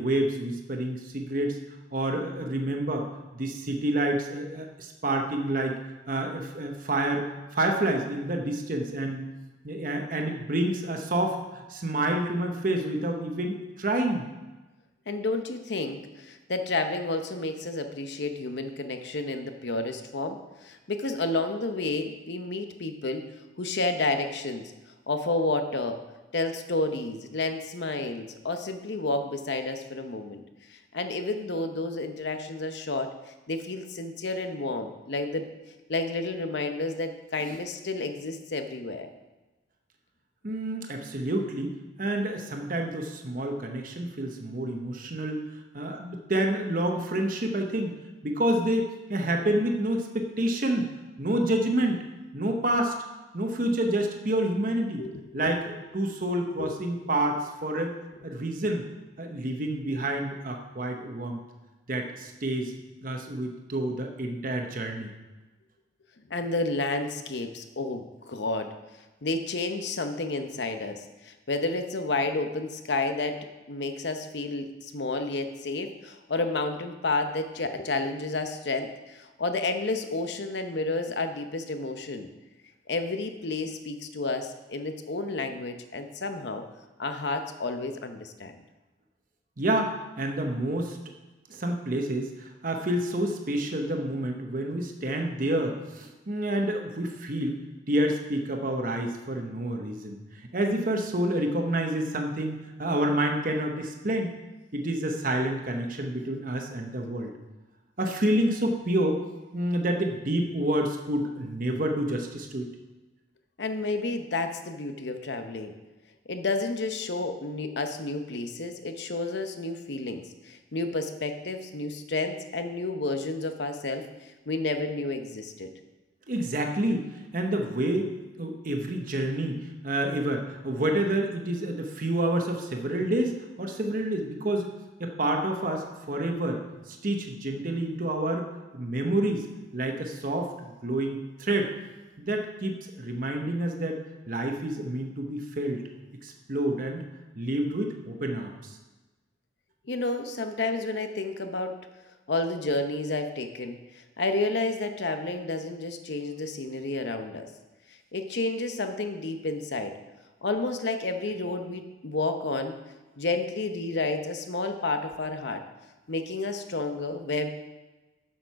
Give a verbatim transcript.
waves whispering secrets, or uh, remember the city lights uh, uh, sparking like uh, f- uh, fire fireflies in the distance, and and and it brings a soft smile to my face without even trying. And don't you think that traveling also makes us appreciate human connection in the purest form? Because along the way, we meet people who share directions, offer water, tell stories, lend smiles, or simply walk beside us for a moment. And even though those interactions are short, they feel sincere and warm, like the like little reminders that kindness still exists everywhere. Mm, absolutely, and sometimes those small connection feels more emotional uh, than long friendship. I think because they happen with no expectation, no judgment, no past, no future, just pure humanity, like two soul crossing paths for a, a reason, uh, leaving behind a quiet warmth that stays us with through the entire journey. And the landscapes, oh God, they change something inside us. Whether it's a wide open sky that makes us feel small yet safe, or a mountain path that cha- challenges our strength, or the endless ocean that mirrors our deepest emotion. Every place speaks to us in its own language, and somehow our hearts always understand. Yeah, and the most some places I feel so special the moment when we stand there and we feel tears pick up our eyes for no reason, as if our soul recognizes something our mind cannot explain. It is a silent connection between us and the world, a feeling so pure mm, that the deep words could never do justice to it. And maybe that's the beauty of traveling. It doesn't just show new, us new places, it shows us new feelings, new perspectives, new strengths, and new versions of ourselves we never knew existed. Exactly, and the way of every journey uh, ever, whatever it is, uh, the few hours of several days or several days, because a part of us forever stitched gently into our memories like a soft glowing thread that keeps reminding us that life is meant to be felt, explored, and lived with open arms. You know, sometimes when I think about all the journeys I've taken, I realize that traveling doesn't just change the scenery around us. It changes something deep inside. Almost like every road we walk on gently rewrites a small part of our heart, making us stronger where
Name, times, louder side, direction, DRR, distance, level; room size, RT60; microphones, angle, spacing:
voice 1, 0.0-1.6 1.9-3.1 3.3-5.8 6.1-9.3 9.6-14.2 40.4-41.7 42.0-45.4 45.7-48.0 48.2-50.9 51.2-52.0 52.3-53.0 53.3-55.0 55.3-58.0 58.2-58.8 59.2-61.4 61.9-62.7 63.0-65.1 89.6-91.0 91.5-97.6 97.9-100.2 100.5-104.3 104.7-107.3 108.0-109.2 109.5-112.7 126.3-128.1 128.4-134.7 135.0-136.6 136.9-138.5 138.7-139.4 139.7-141.7 142.2-144.0 144.3-145.8 146.2-147.1 147.4-148.8, right 1 dB, 45° right, 3 dB, 0.9 m, -28 dB
voice 2, 15.1-23.2 23.6-24.7 25.1-26.0 26.3-30.4 30.7-35.5 35.9-39.1 55.0-55.5 56.6-56.8 66.3-68.7 69.2-82.3 82.9-86.6 87.0-88.5 113.6-115.7 116.3-125.7 149.9-151.8 152.3-157.5 158.1-159.9 160.4-162.8 163.2-165.6 166.1-167.5, left 2 dB, 65° left, 7 dB, 0.8 m, -31 dB
7.3 x 6.3 x 5.7 m, 1.1 s
head